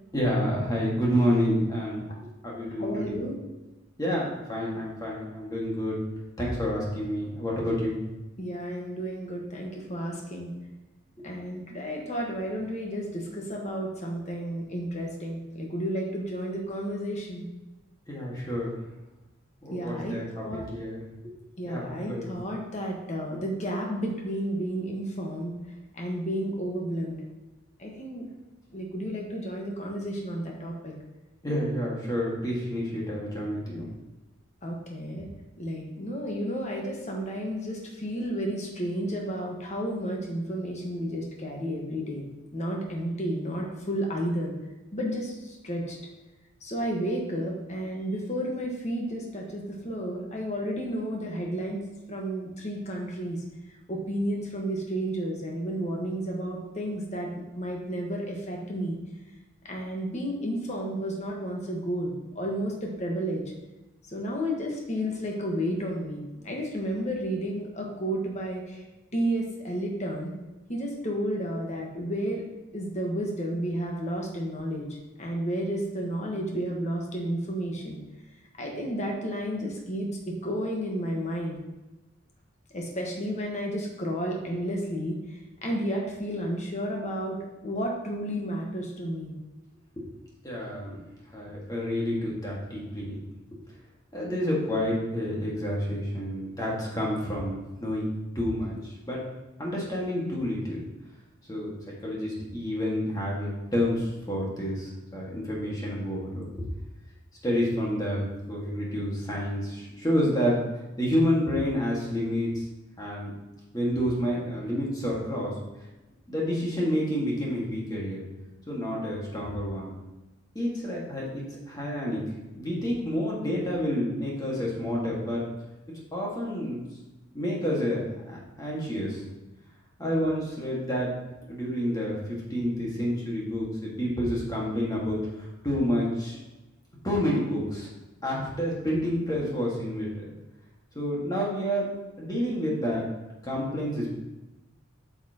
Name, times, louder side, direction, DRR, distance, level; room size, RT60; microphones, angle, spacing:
voice 1, 0.1-2.0 2.4-3.2 4.0-6.0 6.4-8.0 18.1-18.8 19.6-21.0 21.7-22.3 31.4-33.9 90.4-91.0 91.3-93.2 94.1-98.1 98.4-99.2 99.6-100.8 101.5-106.5 107.4-110.6 111.0-112.6 113.0-113.3 113.7-115.6 116.3-118.2 118.7-119.9 120.6-122.2 122.5-125.4 125.9-126.8 127.3-129.2 130.0-131.1 131.5-136.4 137.0-137.9 138.2-140.3 141.0-141.9 142.2-143.0 143.4-144.1, equal, 20° left, -4 dB, 1.7 m, -29 dB
voice 2, 2.8-3.3 8.4-10.5 11.2-17.4 19.7-20.6 21.6-25.5 25.9-27.2 27.8-28.2 28.7-30.9 34.6-35.3 35.6-42.3 42.5-44.5 44.9-46.0 46.6-51.8 52.1-53.4 53.9-57.3 57.5-59.0 59.6-63.4 64.1-68.8 69.1-70.3 70.7-72.4 72.7-74.9 75.2-78.0 78.6-81.6 82.7-85.2 85.6-87.4 87.6-89.3, equal, 35° left, -1 dB, 1.3 m, -32 dB
8.7 x 5.8 x 2.9 m, 1.0 s
head